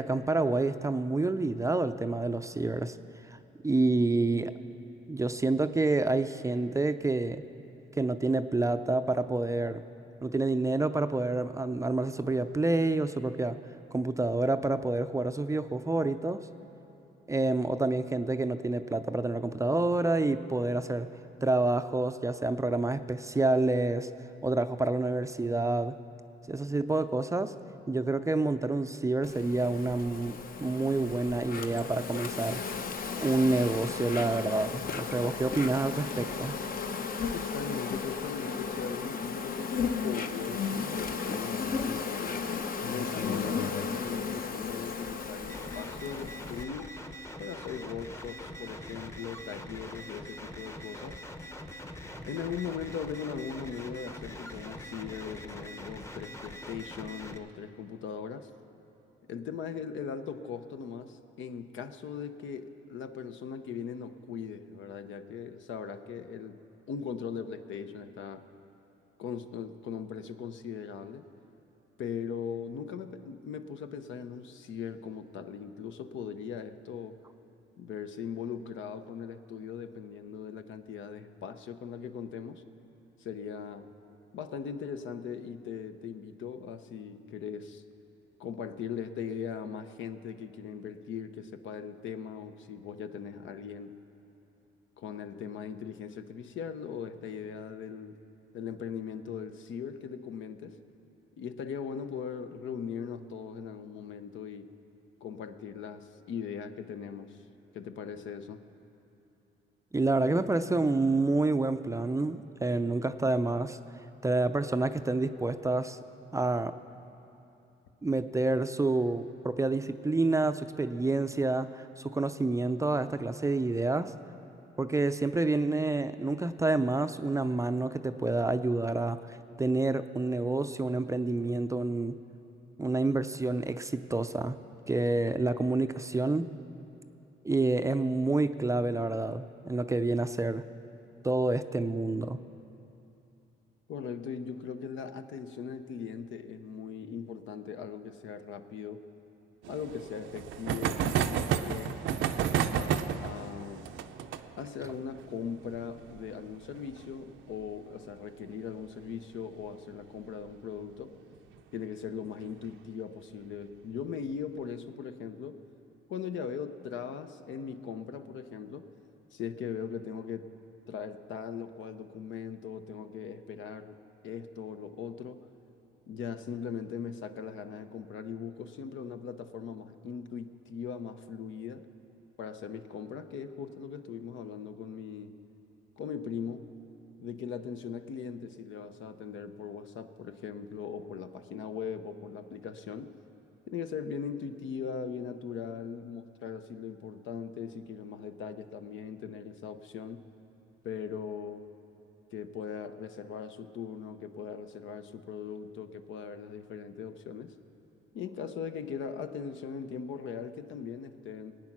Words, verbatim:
Acá en Paraguay está muy olvidado el tema de los cibers y yo siento que hay gente que, que no tiene plata para poder, no tiene dinero para poder armarse su propia Play o su propia computadora para poder jugar a sus videojuegos favoritos. Eh, o también gente que no tiene plata para tener una computadora y poder hacer trabajos, ya sean programas especiales o trabajos para la universidad, ese tipo de cosas. Yo creo que montar un ciber sería una muy buena idea para comenzar un negocio, la verdad. O sea, ¿vos qué opinás al respecto? En algún momento tengo algún número de hacer un ciber, de tener dos, tres PlayStation, dos, tres computadoras. El tema es el, el alto costo nomás, en caso de que la persona que viene no cuide, ¿verdad? Ya que sabrás que el, un control de PlayStation está con, con un precio considerable, pero nunca me, me puse a pensar en un ciber como tal. Incluso podría esto verse involucrado con el estudio dependiendo de la cantidad de espacio con la que contemos. Sería bastante interesante y te, te invito a, si querés compartirle esta idea a más gente que quiera invertir, que sepa del tema, o si vos ya tenés a alguien con el tema de inteligencia artificial o esta idea del, del emprendimiento del ciber, que le comentes. Y estaría bueno poder reunirnos todos en algún momento y compartir las ideas que tenemos. ¿Qué te parece eso? Y la verdad que me parece un muy buen plan. Eh, nunca está de más tener a personas que estén dispuestas a meter su propia disciplina, su experiencia, su conocimiento a esta clase de ideas, porque siempre viene, nunca está de más una mano que te pueda ayudar a tener un negocio, un emprendimiento, un, una inversión exitosa, que la comunicación y es muy clave, la verdad, en lo que viene a ser todo este mundo. Correcto, y yo creo que la atención al cliente es muy importante, algo que sea rápido, algo que sea efectivo. Uh, hacer alguna compra de algún servicio, o, o sea, requerir algún servicio o hacer la compra de un producto, tiene que ser lo más intuitiva posible. Yo me guío por eso, por ejemplo, cuando ya veo trabas en mi compra, por ejemplo, si es que veo que tengo que traer tal o cual documento, tengo que esperar esto o lo otro, ya simplemente me saca las ganas de comprar y busco siempre una plataforma más intuitiva, más fluida para hacer mis compras, que es justo lo que estuvimos hablando con mi, con mi primo, de que la atención al cliente, si le vas a atender por WhatsApp, por ejemplo, o por la página web o por la aplicación, tiene que ser bien intuitiva, bien natural, mostrar así lo importante, si quieres más detalles también, tener esa opción, pero que pueda reservar su turno, que pueda reservar su producto, que pueda haber las diferentes opciones. Y en caso de que quiera atención en tiempo real, que también estén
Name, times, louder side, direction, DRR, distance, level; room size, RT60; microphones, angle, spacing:
voice 1, 0.0-3.0 3.3-3.4 3.6-4.5 5.1-7.4 8.0-9.8 10.2-13.6 13.9-16.4 17.3-21.1 21.4-24.1 24.4-25.9 26.5-27.5 27.9-32.6 33.1-36.6 109.9-113.8 114.2-116.0 116.3-116.7 118.0-124.1 124.8-132.2 132.8-134.6 134.9-136.5 137.4-140.6 141.2-142.4, right 2 dB, 15° right, 10 dB, 0.4 m, -28 dB
Insect, 29.2-46.6, left 5 dB, 45° left, 0.8 m, -35 dB
voice 2, 37.3-42.4 42.9-47.0 47.4-51.2 52.3-58.5 59.3-66.6 66.9-68.4 69.2-71.3 72.0-77.2 77.8-82.6 83.2-83.9 84.3-87.8 88.4-93.9 95.0-98.2 98.5-100.8 101.3-104.7 105.2-107.4 107.7-108.6 143.9-149.0 149.7-151.9 152.6-153.9 154.6-161.1 161.7-165.6 166.1-168.9 169.3-170.5 170.9-174.0 174.2-175.4 176.1-181.9 182.4-185.3 186.0-186.7 187.2-193.1 193.7-200.3 200.8-201.7 202.3-207.5 208.1-211.5, left 7 dB, 75° left, 9 dB, 0.7 m, -39 dB
sound 1, 45.5-57.4, left 1 dB, 15° left, 0.8 m, -43 dB
sound 2, 149.6-158.9 159.1-159.2 159.4-159.5 159.8-159.9 161.3-161.6 162.3-162.7, right 8 dB, 80° right, 0.6 m, -32 dB
20.0 x 8.9 x 6.0 m, 2.9 s
cardioid pair, 90°, 20 cm